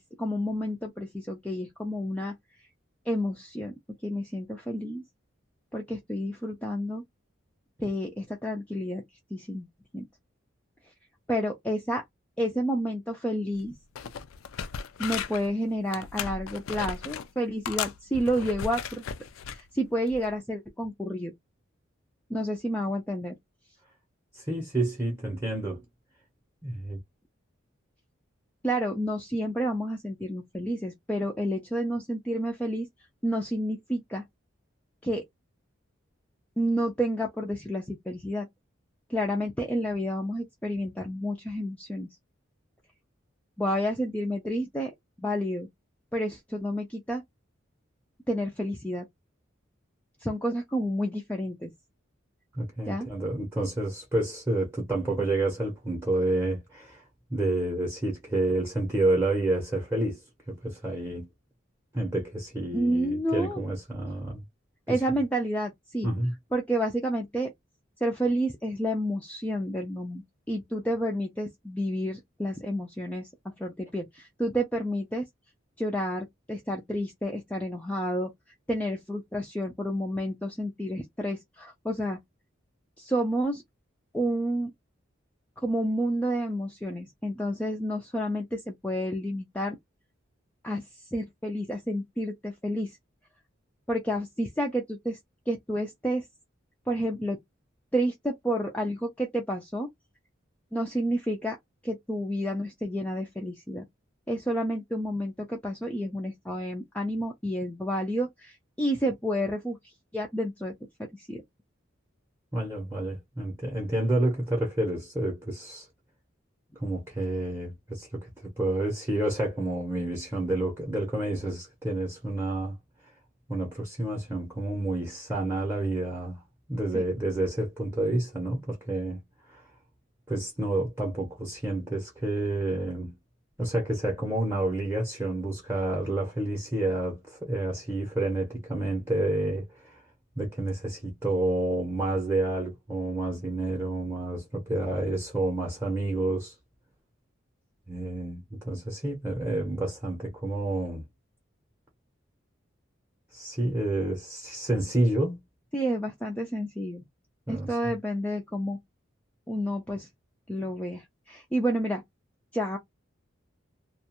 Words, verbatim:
como un momento preciso, ok, es como una emoción, ok, me siento feliz porque estoy disfrutando de esta tranquilidad que estoy sintiendo. Pero esa, ese momento feliz me puede generar a largo plazo felicidad si lo llego a, si puede llegar a ser concurrido. No sé si me hago entender. Sí, sí, sí, te entiendo. Eh, Claro, no siempre vamos a sentirnos felices, pero el hecho de no sentirme feliz no significa que no tenga, por decirlo así, felicidad. Claramente en la vida vamos a experimentar muchas emociones. Voy a sentirme triste, válido, pero eso no me quita tener felicidad. Son cosas como muy diferentes, ok, ¿ya? entiendo. Entonces, pues eh, tú tampoco llegas al punto de, de decir que el sentido de la vida es ser feliz, que pues hay gente que sí tiene No, como esa esa visión. mentalidad, sí, Ujú. porque básicamente ser feliz es la emoción del momento y tú te permites vivir las emociones a flor de piel. Tú te permites llorar, estar triste, estar enojado, tener frustración por un momento, sentir estrés. O sea, somos un como un mundo de emociones. Entonces, no solamente se puede limitar a ser feliz, a sentirte feliz, porque así sea que tú, te- que tú estés, por ejemplo, triste por algo que te pasó, no significa que tu vida no esté llena de felicidad. Es solamente un momento que pasó y es un estado de ánimo y es válido y se puede refugiar dentro de tu felicidad. Vaya, vale, enti- entiendo a lo que te refieres. Eh, pues como que es lo que te puedo decir, o sea, como mi visión de lo que, de lo que me dices es que tienes una, una aproximación como muy sana a la vida Sí, desde, desde ese punto de vista, ¿no? Porque pues no, tampoco sientes que, o sea, que sea como una obligación buscar la felicidad eh, así frenéticamente de, de que necesito más de algo, más dinero, más propiedades o más amigos. Eh, entonces sí, eh, eh, bastante como, sí, eh, sencillo, sí, es bastante sencillo. pero Esto sí. depende de cómo uno pues lo vea. Y bueno, mira, ya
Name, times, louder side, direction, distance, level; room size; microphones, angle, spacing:
voice 1, 0.0-2.3 3.1-3.7 4.0-5.0 5.7-7.0 7.8-9.0 9.3-9.7 9.9-10.0 11.3-12.0 12.4-13.8 15.0-19.0 19.5-21.3 22.3-23.3 28.6-32.9 33.2-34.2 35.0-35.2 36.6-38.5 39.1-42.1 43.6-45.7 46.1-47.2 48.3-49.0 50.2-51.7 52.9-53.1 62.7-63.6 64.9-66.1 66.5-67.5 68.0-73.3 73.6-75.2 75.8-78.3 78.7-82.2 83.0-83.6 84.1-84.7 85.6-89.8 90.6-93.0 93.9-95.2 95.5-96.2 96.9-97.4 97.9-99.9 100.7-101.6 101.8-103.8 104.3-110.7 111.1-111.4 126.9-127.0 155.7-157.0 157.5-158.8 159.5-160.1 160.5-162.0 162.5-162.8, equal, 5° left, 0.3 m, -30 dB
sound 1, 13.5-13.7 13.9-15.5 15.9-17.3 17.6-19.6 20.1-20.3, left 7 dB, 85° left, 0.4 m, -36 dB
voice 2, 24.3-25.8 26.6-27.0 52.5-57.0 57.3-60.2 60.5-61.3 61.9-64.4 64.9-65.2 66.0-66.3 112.5-115.9 116.8-122.8 123.5-126.4 126.7-129.2 129.5-129.6 130.3-133.1 133.6-140.1 140.4-146.5 147.9-151.1 153.3-155.4 157.5-157.9, right 2 dB, 15° right, 0.7 m, -29 dB
2.4 x 2.2 x 2.8 m
head